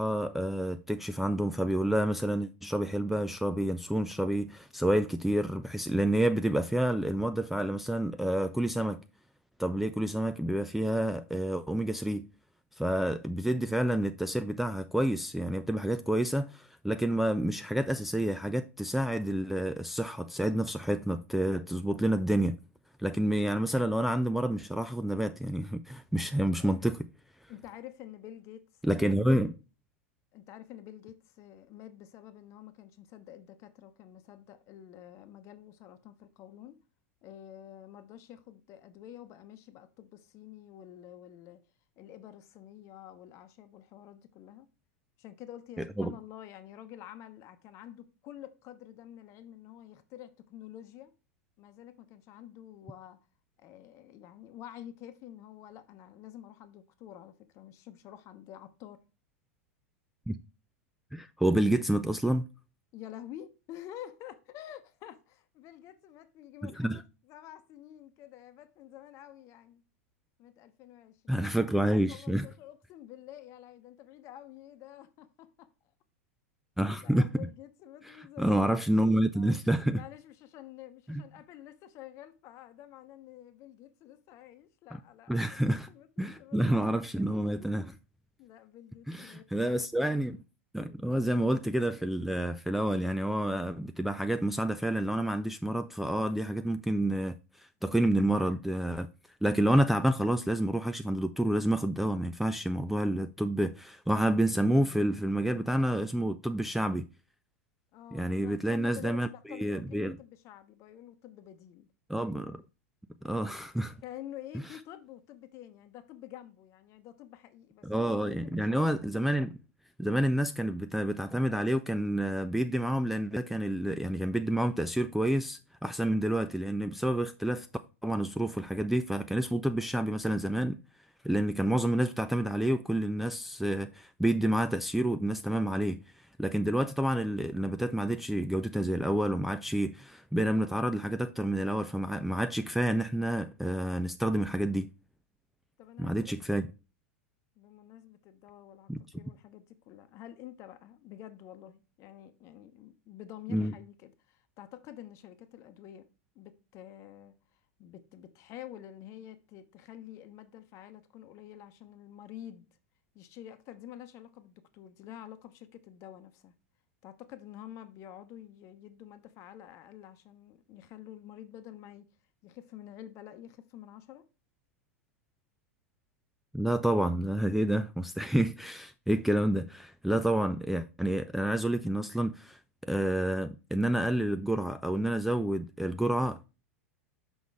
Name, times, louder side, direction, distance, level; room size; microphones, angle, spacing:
voice 1, 0.0-9.0 9.6-12.3 12.8-22.6 23.0-27.0 28.8-29.6 46.0-46.1 60.3-60.4 61.1-62.4 66.6-67.0 71.3-72.5 76.8-77.3 78.0-80.0 81.1-81.2 85.3-85.9 86.2-88.0 89.1-90.4 90.7-99.1 99.4-107.1 108.1-110.2 112.1-112.6 113.2-113.9 117.8-119.6 120.0-127.7 128.0-130.8 131.2-136.0 136.4-144.9 146.0-146.7 148.9-149.0 153.5-153.7 176.5-182.6 182.9-186.5, right 1 dB, ahead, 0.3 m, -29 dB
voice 2, 27.5-29.1 30.3-36.8 37.2-41.6 42.0-44.7 45.2-51.1 51.6-53.2 53.6-59.0 62.9-69.8 70.4-71.5 71.8-75.7 77.0-78.6 79.3-79.6 79.9-85.5 85.9-86.9 88.4-89.9 107.9-111.9 114.0-119.0 145.8-146.5 147.6-156.1 156.3-157.4 157.8-162.7 163.1-166.5 167.0-172.1 172.4-174.3, left 12 dB, 40° left, 0.9 m, -49 dB
6.1 x 5.7 x 3.5 m
figure-of-eight pair, 90°, 8 cm